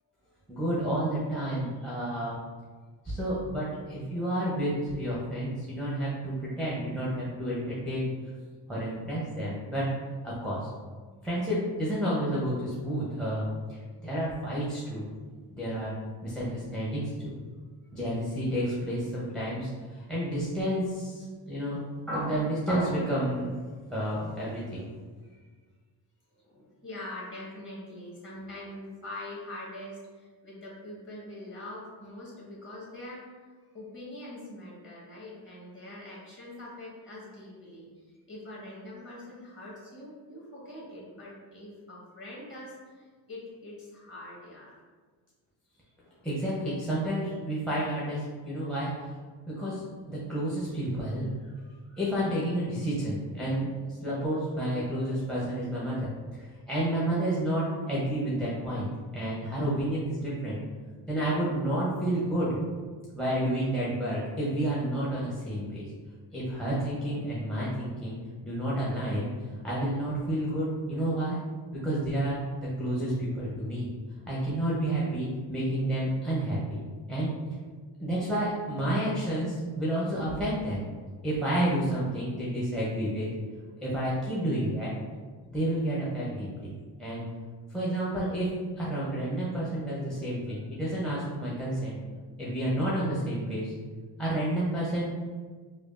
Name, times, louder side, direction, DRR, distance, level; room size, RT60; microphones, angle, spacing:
voice 1, 0.5-2.4 3.0-8.1 8.7-9.9 10.2-10.7 11.2-15.1 15.5-15.9 16.2-17.4 17.9-21.8 22.1-23.5 23.9-24.8 46.2-49.1 49.5-51.3 51.9-60.6 61.1-62.6 63.2-65.9 66.3-68.2 68.4-69.3 69.6-71.4 71.7-72.4 72.8-73.9 74.3-76.8 77.1-77.3 78.0-80.8 81.2-83.3 83.8-84.9 85.5-86.7 87.0-87.3 87.7-88.5 88.8-92.0 92.4-93.7 94.2-95.1, right 1 dB, ahead, -7 dB, 0.5 m, -30 dB
voice 2, 26.3-33.2 33.7-44.8, left 1 dB, 25° left, -6 dB, 1.2 m, -44 dB
5.0 x 2.2 x 2.4 m, 1.5 s
cardioid pair, 135°, 44 cm